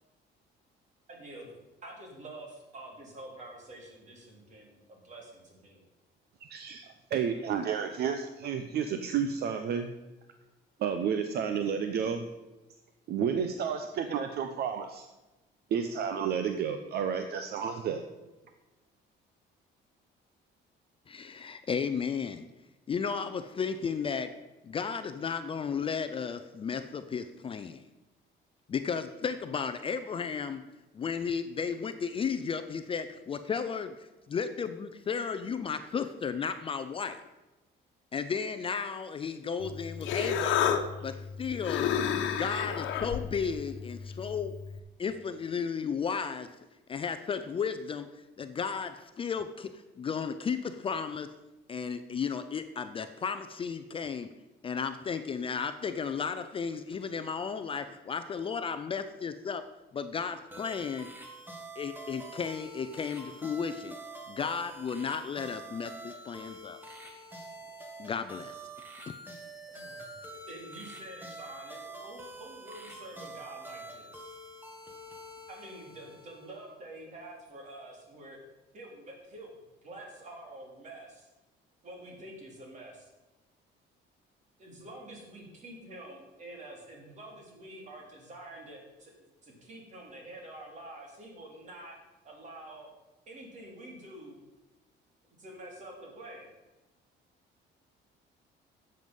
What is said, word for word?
I yield. I just love uh, this whole conversation. This has been a blessing to me. Hey, uh, Derek, here's here's a true sign of when it's time to let it go. When it starts picking at your promise, it's time to let it go. All right, that's all I'm done. Amen. You know, I was thinking that God is not going to let us mess up his plan. Because think about it, Abraham, when he they went to Egypt, he said, well, tell her, let them, Sarah, you my sister, not my wife. And then now he goes in with Abraham, but still, God is so big and so infinitely wise and has such wisdom that God still going to keep his promise. And, you know, it, uh, the promised seed came. And I'm thinking, I'm thinking a lot of things, even in my own life, where I said, Lord, I messed this up. But God's plan, it, it came it came to fruition. God will not let us mess his plans up. God bless. And you said, Sean, who, who really serve a God like this? I mean, the, the love that he has for us, where he'll, he'll bless our mess when we think it's a mess. As long as we keep him in us, and as long as we are desiring to, to, to keep him the head of our lives, he will not allow anything we do to mess up the plan.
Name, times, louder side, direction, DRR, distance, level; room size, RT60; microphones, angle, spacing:
voice 1, 1.1-1.5 1.8-5.8 69.7-70.0 70.5-74.3 75.5-78.4 78.7-81.3 81.8-83.1 84.6-89.1 89.4-91.9 92.2-92.9 93.3-94.4 95.4-96.5, right 1 dB, 40° right, 0 dB, 3.3 m, -47 dB
voice 2, 6.5-9.9 10.8-12.3 13.1-15.1 15.7-18.0, right 7 dB, 55° right, 7 dB, 0.8 m, -31 dB
voice 3, 21.1-22.5 22.9-24.3 24.6-27.8 28.7-30.7 30.9-37.2 38.1-40.7 41.0-41.9 42.3-44.6 45.0-46.6 46.9-51.3 51.7-54.3 54.6-59.7 59.9-61.1 61.8-64.0 64.3-66.8 68.0-68.7, left 6 dB, 30° left, 10 dB, 0.5 m, -34 dB
Human voice, 39.6-44.8, left 8 dB, 75° left, 1.1 m, -32 dB
sound 1, 60.5-76.7, right 2 dB, 10° right, 1.8 m, -46 dB
12.5 x 8.0 x 5.4 m, 1.1 s
cardioid pair, 155°, 20 cm